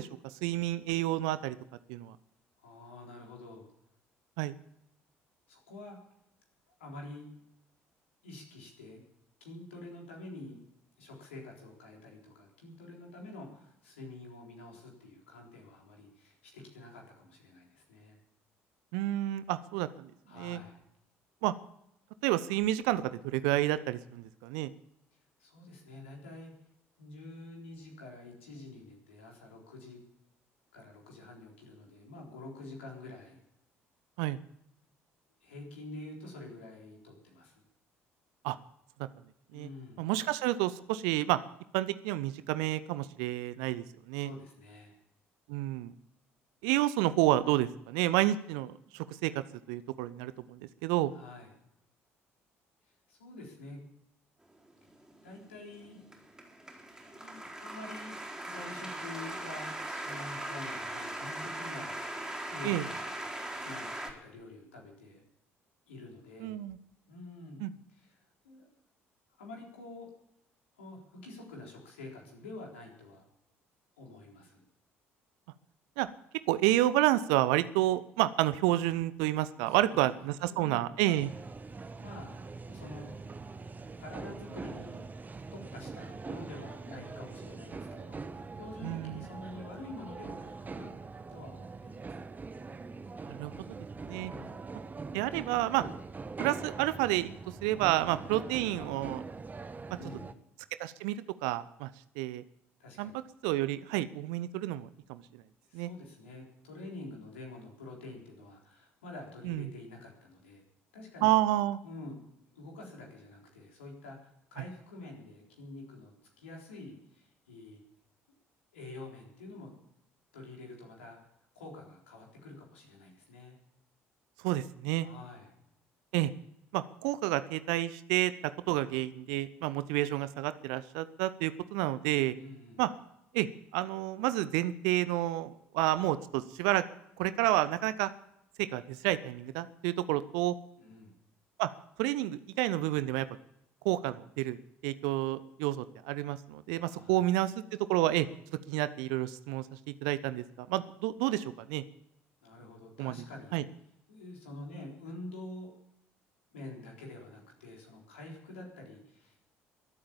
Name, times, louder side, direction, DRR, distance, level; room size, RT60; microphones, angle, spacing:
voice 1, 0.0-1.5 1.9-2.2 4.4-4.5 18.9-20.1 20.4-20.6 21.4-21.5 22.2-24.7 34.2-34.4 38.4-38.6 39.5-39.7 40.0-41.4 41.7-44.3 45.5-45.9 46.6-49.3 49.7-51.1 62.6-62.8 66.4-66.8 67.6-67.7 76.0-76.1 76.5-81.3 88.8-89.2 93.3-93.5 94.1-94.3 95.1-95.8 96.4-97.3 97.6-99.2 100.8-101.9 102.2-102.4 103.0-103.1 103.4-105.2 105.7-105.9 109.4-109.7 111.2-111.8 124.4-125.1 126.1-126.3 126.7-128.3 128.7-132.4 132.8-132.9 133.3-133.5 133.7-136.8 137.2-138.1 138.6-140.5 141.6-141.7 142.0-143.3 143.8-147.6 147.9-148.3 148.7-149.6 150.0-151.8 153.0-153.2 153.5-153.6, right 15 dB, 65° right, 15 dB, 0.6 m, -30 dB
voice 2, 2.6-3.7 5.5-6.0 6.7-7.3 8.2-9.0 9.4-10.6 11.0-18.2 20.3-20.8 25.1-26.5 27.0-30.0 30.7-33.4 35.4-37.6 39.5-40.1 44.1-45.0 51.1-51.5 52.8-53.8 55.2-56.2 57.0-58.2 58.4-63.0 63.6-65.2 65.9-66.6 67.1-67.6 67.9-68.7 69.4-70.1 70.8-73.2 74.0-74.6 79.5-81.2 81.7-82.4 82.7-83.1 84.0-85.0 85.5-90.9 91.3-92.2 94.2-94.7 100.0-100.4 102.8-103.3 105.7-110.6 110.9-111.3 111.8-112.2 112.5-117.8 118.7-119.7 120.3-121.2 121.6-123.6 125.0-125.5 132.4-132.8 140.8-141.2 146.9-147.3 152.4-153.6 154.1-155.7 156.5-159.4, left 2 dB, 75° left, 0 dB, 3.9 m, -47 dB
sound 1, 54.8-64.1, right 1 dB, 10° right, 4.0 m, -40 dB
sound 2, 81.2-100.3, right 4 dB, 25° right, 1.2 m, -43 dB
22.5 x 8.7 x 7.2 m, 0.81 s
figure-of-eight pair, 50°, 7 cm